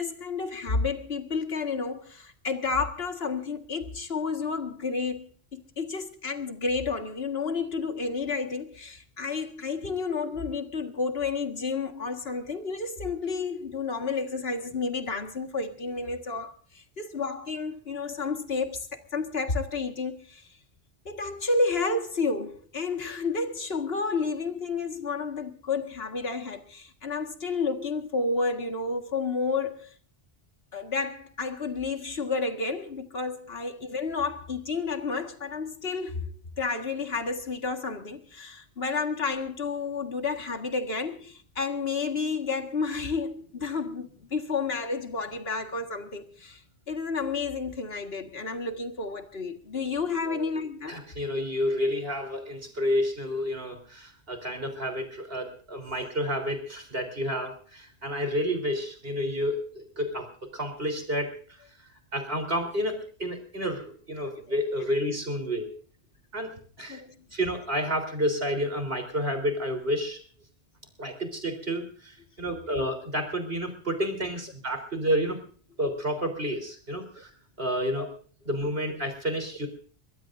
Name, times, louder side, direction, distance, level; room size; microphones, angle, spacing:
voice 1, 0.0-20.5 21.1-29.9 30.7-46.6 46.9-51.0 66.9-67.2 78.0-78.1, left 4 dB, 65° left, 2.0 m, -31 dB
voice 2, 50.9-61.3 62.1-65.7 66.3-66.5 66.8-67.0 67.3-70.2 71.0-75.4 75.8-77.3 77.6-78.1 78.4-79.7, equal, 65° right, 4.0 m, -30 dB
23.0 x 21.0 x 2.6 m
omnidirectional pair, 1.1 m